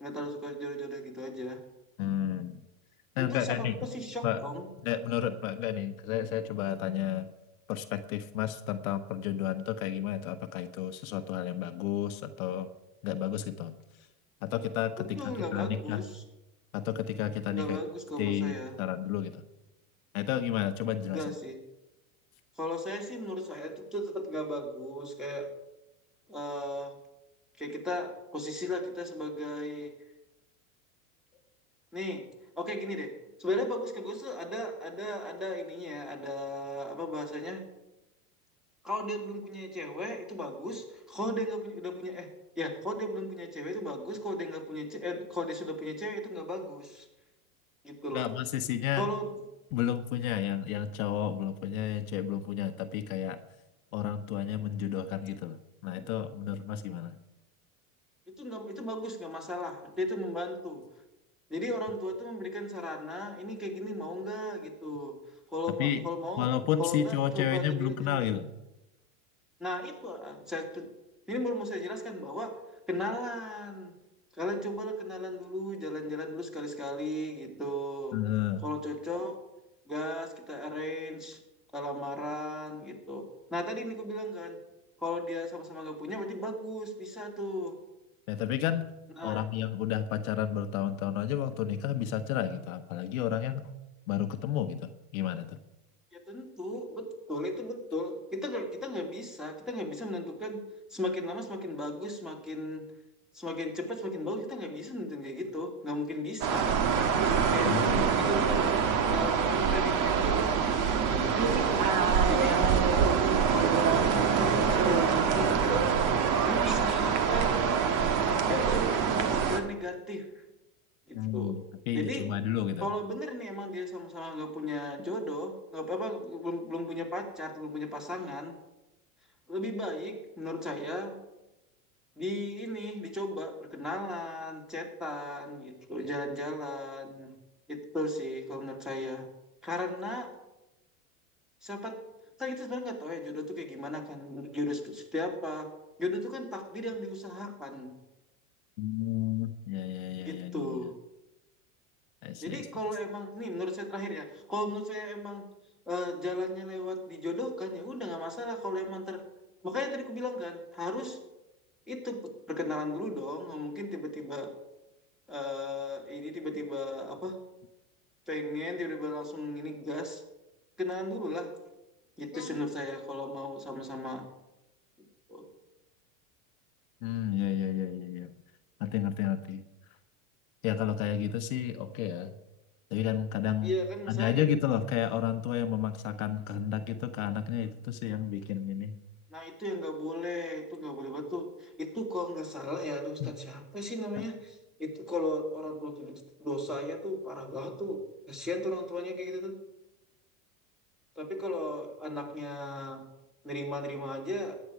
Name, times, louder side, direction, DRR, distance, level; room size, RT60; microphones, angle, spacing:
voice 1, 0.0-1.6 3.2-4.7 15.0-16.2 17.5-18.7 21.0-21.6 22.6-25.5 26.3-27.0 27.6-29.9 31.9-32.2 32.6-33.1 33.4-37.6 38.8-42.3 42.6-47.1 47.8-48.3 49.0-49.3 58.3-60.8 61.5-65.2 65.5-66.5 66.8-68.2 69.6-70.9 71.3-72.6 72.9-73.9 74.3-78.2 78.6-79.4 79.9-81.4 81.7-84.6 85.0-87.8 89.2-89.4 96.1-102.9 103.3-106.7 107.5-107.7 108.2-108.7 109.1-111.9 112.3-112.6 113.5-115.9 116.4-117.9 118.4-120.4 121.1-121.6 121.9-122.3 122.8-128.6 129.5-131.2 132.2-137.3 137.7-139.3 139.6-140.3 141.6-142.0 142.4-145.7 146.0-148.0 150.2-150.9 152.4-155.5 155.9-159.2 159.6-161.2 161.9-164.5 165.3-167.4 168.3-170.2 170.8-171.6 172.2-174.3 175.3-175.5 183.6-184.4 189.3-199.6 201.2-203.0 203.4-204.6, left 1 dB, ahead, 2 dB, 2.4 m, -36 dB
voice 2, 2.0-2.6 3.2-3.9 4.2-4.4 4.8-7.3 7.7-12.7 13.0-13.8 14.4-16.0 16.7-17.8 18.2-19.4 20.1-21.4 48.1-49.1 49.7-53.4 53.9-57.2 65.8-66.1 66.4-68.5 78.1-78.6 88.3-88.9 89.2-93.7 94.1-95.6 107.6-108.2 121.1-122.9 148.8-150.8 152.2-152.7 172.3-172.6 177.0-178.3 178.8-179.6 180.6-182.3 182.9-183.7 184.1-188.9 193.2-193.3 194.2-194.3, left 10 dB, 70° left, 9 dB, 1.0 m, -32 dB
sound 1, 106.4-119.6, right 6 dB, 45° right, 1.6 m, -25 dB
14.0 x 9.6 x 4.8 m, 0.96 s
hypercardioid pair, 110°, 43 cm